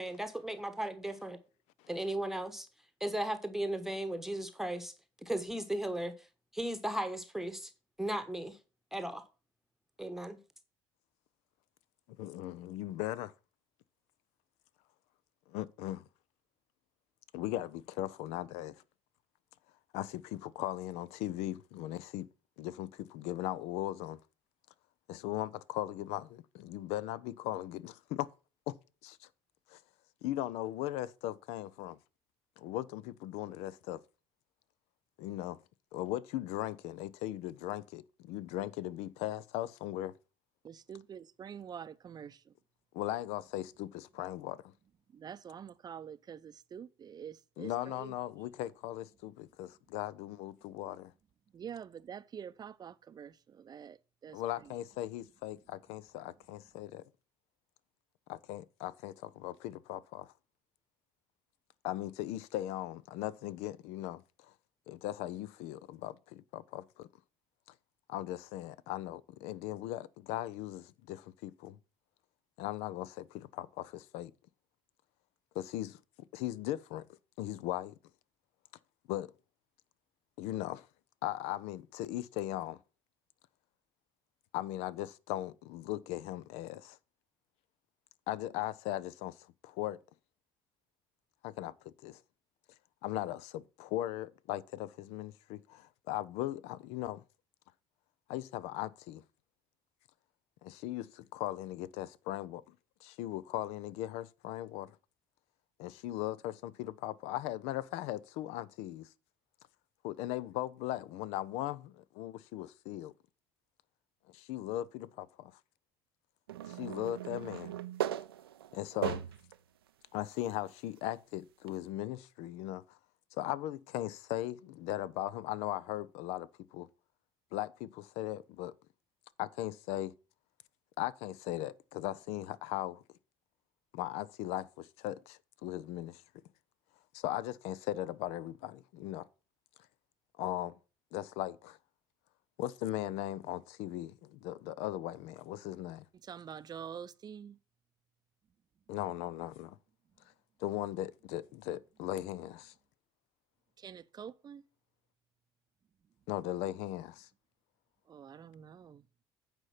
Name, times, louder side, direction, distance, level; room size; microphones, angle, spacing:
voice 1, 0.0-1.4 1.9-2.7 3.0-4.9 5.2-6.1 6.5-7.7 8.0-8.6 8.9-9.2 10.0-10.4, right 1 dB, 5° right, 1.1 m, -36 dB
voice 2, 12.2-13.3 15.5-16.0 17.3-18.7 19.9-20.1 20.6-22.3 22.6-24.2 25.1-28.3 28.7-28.8 29.0-29.2 29.7-29.8 30.2-32.0 32.6-34.0 35.2-35.6 35.9-40.1 42.9-44.6 47.6-51.1 54.3-57.0 58.3-60.3 61.8-64.2 64.9-67.1 68.1-71.8 72.6-74.3 75.6-76.0 76.3-77.0 77.4-77.9 79.1-79.3 80.4-80.8 81.2-82.8 84.5-87.0 88.3-89.3 89.6-90.0 91.4-91.7 92.0-92.2 93.0-97.2 98.3-99.2 100.6-102.6 103.0-104.9 105.8-109.1 110.0-113.1 114.3-115.5 116.7-117.7 118.7-119.2 120.1-122.8 123.4-126.9 127.5-128.7 129.4-130.1 131.0-133.0 133.9-136.2 137.1-139.3 140.4-140.7 141.1-141.8 142.6-146.0 148.9-149.7 150.6-152.7 156.3-157.3, left 14 dB, 60° left, 0.6 m, -38 dB
voice 3, 40.6-42.5 45.1-48.2 51.5-54.7 146.2-147.6 153.8-154.6 158.1-159.0, right 8 dB, 35° right, 0.6 m, -47 dB
sound 1, 116.5-119.5 120.2-120.3 121.7-121.8, right 11 dB, 80° right, 0.5 m, -38 dB
9.1 x 5.1 x 5.8 m
figure-of-eight pair, 60°, 12 cm